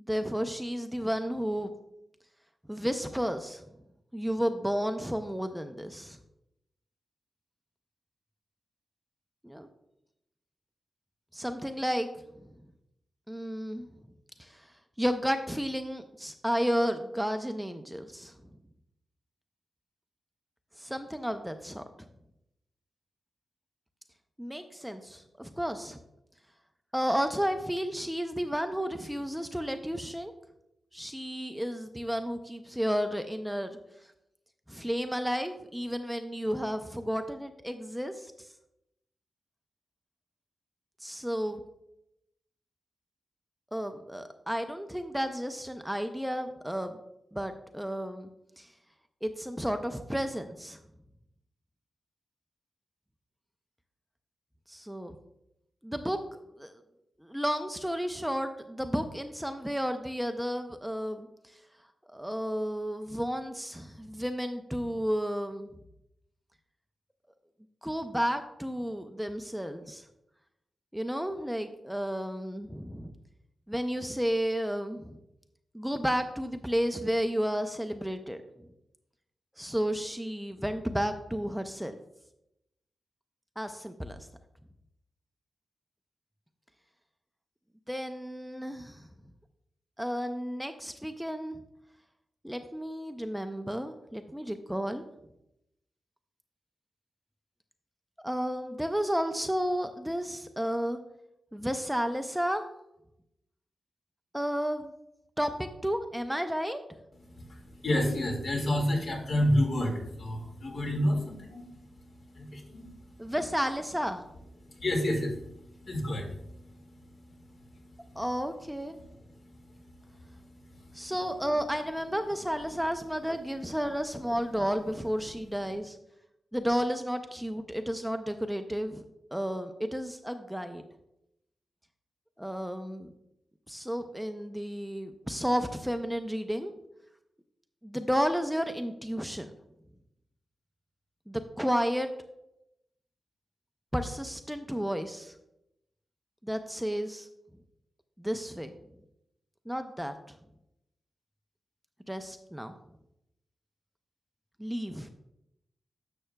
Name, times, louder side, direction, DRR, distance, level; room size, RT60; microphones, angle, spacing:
voice 1, 0.0-1.7 2.7-3.6 4.1-6.2 9.4-9.7 11.3-12.1 13.3-13.9 14.4-14.7 15.0-18.3 20.8-21.8 24.4-26.0 26.9-30.3 30.9-33.7 34.7-38.5 41.0-41.6 43.7-47.0 47.3-48.3 48.6-48.7 49.2-50.8 54.7-55.2 55.8-56.8 57.2-61.6 62.1-65.7 67.8-70.0 70.9-73.1 73.7-75.2 75.7-78.4 79.6-82.0 83.6-84.3 87.9-89.1 90.0-91.6 92.4-95.0 98.2-101.0 101.5-102.6 104.3-104.9 105.4-106.8 113.2-114.2 118.2-119.0 120.9-126.0 126.5-129.0 129.3-130.8 132.4-133.1 133.7-136.7 137.8-139.5 141.3-142.1 143.9-145.3 146.4-147.3 148.2-148.7 149.7-150.1 152.1-152.8 154.6-155.1, equal, 5° right, 7 dB, 0.4 m, -32 dB
voice 2, 107.2-113.3 114.6-118.2 119.0-121.1, left 1 dB, 60° left, 1 dB, 1.9 m, -32 dB
11.0 x 6.8 x 2.2 m, 0.84 s
wide cardioid pair, 100°, 0 cm